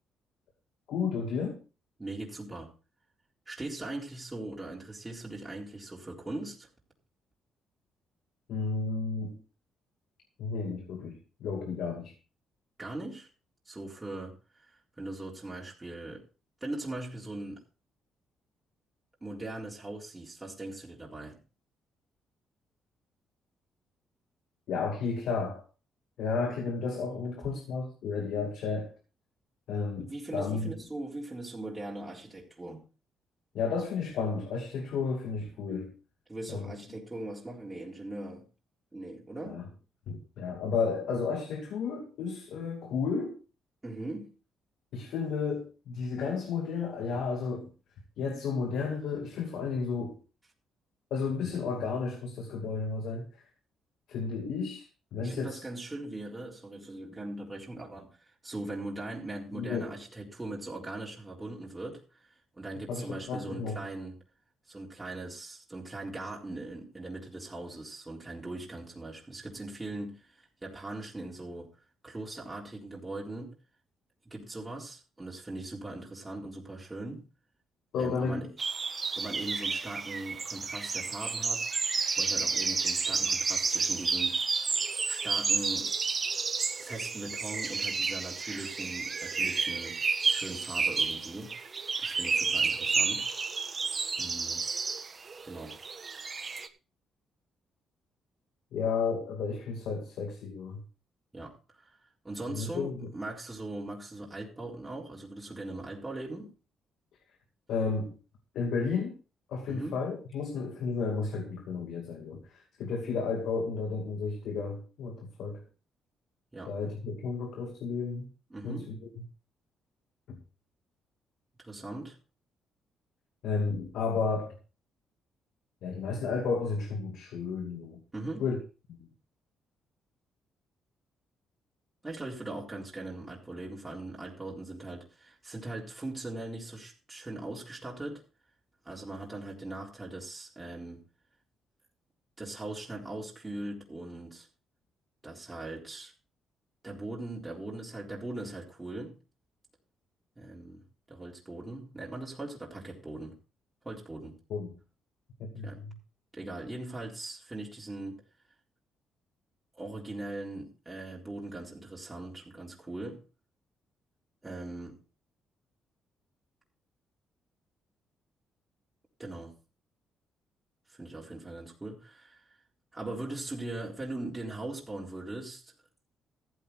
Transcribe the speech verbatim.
Gut, und dir? Mir geht's super. Stehst du eigentlich so oder interessierst du dich eigentlich so für Kunst? Mm, nee, nicht wirklich. Loki gar nicht. Gar nicht? So für, wenn du so zum Beispiel, wenn du zum Beispiel so ein modernes Haus siehst, was denkst du dir dabei? Ja, okay, klar. Ja, okay, wenn du das auch mit Kunst machst, ready up, chat, Wie ähm, findest, wie findest dann, du, wie findest du moderne Architektur? ja, das finde ich spannend. Architektur finde ich cool. Du willst doch Ähm, Architektur irgendwas machen? Nee, Ingenieur. Nee, oder? ja. Ja, aber also Architektur ist äh, cool. Mhm. Ich finde diese ganz moderne, ja, also jetzt so modernere, ich finde vor allen Dingen so, also ein bisschen organisch muss das Gebäude immer sein, finde ich. Wenn Ich es finde, was jetzt, ganz schön wäre, sorry für die kleine Unterbrechung, aber so, wenn modern, mehr moderne nee, Architektur mit so organischer verbunden wird und dann gibt es habe ich zum doch Beispiel so gerade einen gesagt. kleinen, so ein kleines, so einen kleinen Garten in, in der Mitte des Hauses, so einen kleinen Durchgang zum Beispiel. Das gibt es in vielen japanischen, in so klosterartigen Gebäuden, gibt sowas und das finde ich super interessant und super schön, So, ähm, weil man, meine, weil man eben so einen starken Kontrast der Farben hat und halt auch eben so einen starken Kontrast zwischen diesen starken festen Beton und halt dieser natürlichen, natürlichen, schönen Farbe irgendwie. Das finde ich super interessant. Hm, genau. ja, aber ich finde es halt sexy, so. Ja. Und sonst Findest so? du? Magst du so, magst du so Altbauten auch? Also würdest du gerne im Altbau leben? Ähm, in Berlin auf jeden Mhm. Fall. Ich muss, nur- finde nur, er muss halt gut renoviert sein. So. Es gibt ja viele Altbauten, da denkt man sich, Digga, what the fuck? Da Ja. hätte ich mir keinen Bock drauf zu leben. Drin zu Mhm. leben. Interessant. Ähm, aber ja, die meisten Altbauten sind schon gut schön. So. Mhm. Cool. Ja, ich glaube, ich würde auch ganz gerne im Altbau leben. Vor allem Altbauten sind halt, sind halt funktionell nicht so sch- schön ausgestattet. Also man hat dann halt den Nachteil, dass ähm, das Haus schnell auskühlt und dass halt der Boden, der Boden ist halt, der Boden ist halt cool. Ähm, der Holzboden. Nennt man das Holz oder Parkettboden? Holzboden. Und, Ja, egal. Jedenfalls finde ich diesen originellen äh, Boden ganz interessant und ganz cool. Ähm, genau. Finde ich auf jeden Fall ganz cool. Aber würdest du dir, wenn du dir ein Haus bauen würdest,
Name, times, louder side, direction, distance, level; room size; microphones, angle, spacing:
voice 1, 0.9-1.6 8.5-9.4 10.4-12.1 24.7-25.6 26.2-28.9 29.7-30.7 33.5-35.9 36.5-36.7 39.4-39.7 40.1-43.4 44.9-47.7 48.2-50.2 51.1-53.3 54.1-55.6 59.5-59.9 62.9-63.8 77.9-78.5 98.7-100.8 102.5-103.1 107.7-108.2 108.5-109.1 109.5-112.4 112.8-115.6 116.7-118.3 118.6-119.0 120.3-120.4 123.4-124.5 125.8-128.0 128.4-128.6 154.5-154.7 155.4-155.9, left 5 dB, 80° left, 2.5 m, -32 dB
voice 2, 2.0-2.7 3.5-6.7 12.8-13.3 13.7-16.2 16.6-17.6 19.2-21.4 30.0-32.8 34.7-34.8 36.3-38.5 38.9-39.6 43.8-44.3 55.2-64.2 64.7-71.7 72.0-73.5 74.3-77.3 78.0-78.5 79.2-81.7 82.2-84.7 85.1-85.9 86.8-90.0 90.3-91.5 92.0-93.3 94.2-94.6 95.4-95.7 101.3-102.0 102.2-106.5 109.7-110.0 116.5-116.7 118.5-118.9 121.6-122.2 128.1-128.5 132.0-138.2 138.8-141.0 142.4-144.5 145.2-146.1 146.8-149.1 150.4-150.8 151.1-153.4 153.8-154.3 155.6-155.8 156.3-158.2 159.7-163.2 164.4-165.0 169.2-169.5 170.9-172.4 172.9-175.7, right 2 dB, 15° right, 4.0 m, -40 dB
sound 1, 78.6-96.7, right 4 dB, 35° right, 1.6 m, -31 dB
14.5 x 9.1 x 4.0 m
cardioid pair, 90°, 0 cm